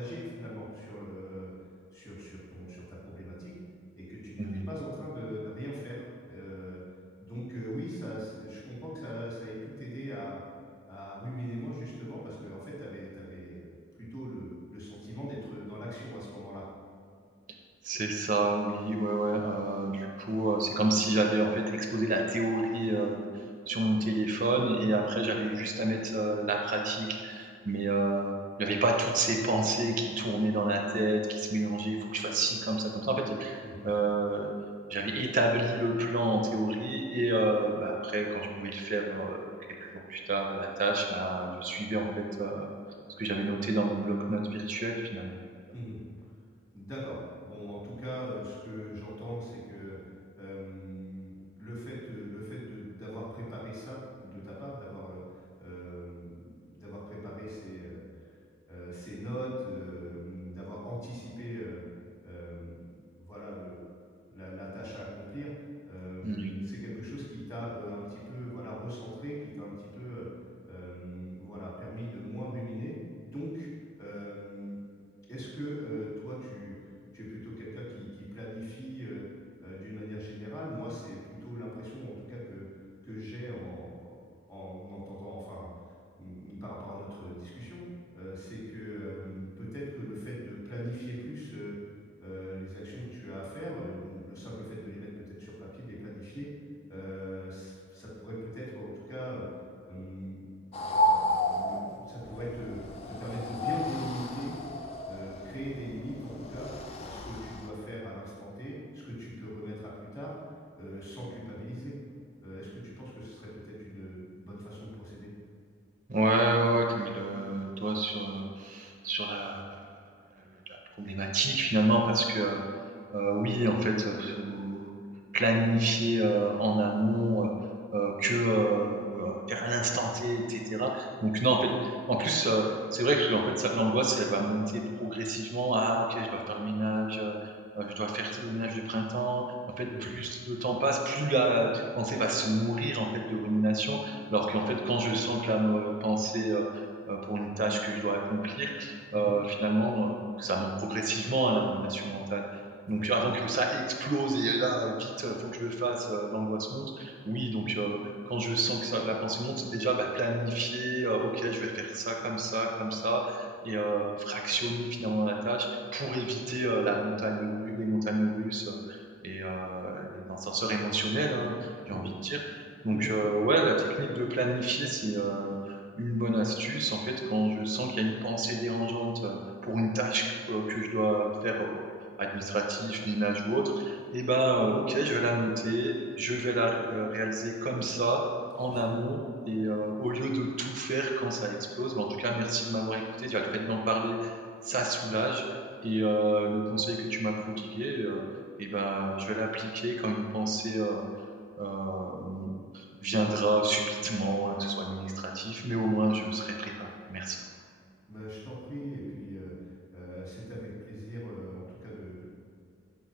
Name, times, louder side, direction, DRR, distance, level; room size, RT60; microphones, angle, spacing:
voice 1, 0.0-1.5 1.9-3.5 3.9-6.8 7.2-10.4 10.9-16.6 33.6-33.9 45.7-46.0 46.7-50.0 50.4-58.0 58.7-61.8 62.2-62.8 63.2-63.8 64.3-65.5 65.9-70.3 70.6-73.0 73.3-73.7 74.0-74.9 75.3-76.7 77.1-79.2 79.6-82.7 83.0-84.2 84.5-85.7 86.2-87.8 88.1-91.7 92.2-96.5 96.9-99.5 99.8-100.4 101.0-102.8 103.1-104.5 105.1-106.7 107.0-110.4 110.7-112.0 112.4-115.3 139.9-140.1 149.1-149.3 152.9-153.1 171.8-172.0 172.9-173.1 188.7-188.9 208.1-212.2, equal, 15° left, -6 dB, 1.4 m, -41 dB
voice 2, 17.8-34.5 34.9-39.4 39.8-42.8 43.2-45.4 66.2-66.6 116.1-119.9 120.7-122.6 123.1-124.9 125.3-127.5 127.9-137.5 137.8-139.4 139.8-146.7 147.1-152.4 152.9-158.0 158.3-181.8 182.2-188.2 188.6-189.2 189.5-194.4 194.6-195.4 195.8-198.2 198.6-201.1 201.6-207.4, right 2 dB, 45° right, 3 dB, 0.5 m, -29 dB
sound 1, 100.7-107.7, left 1 dB, 35° left, 0.3 m, -32 dB
5.8 x 5.5 x 3.0 m, 2.3 s
head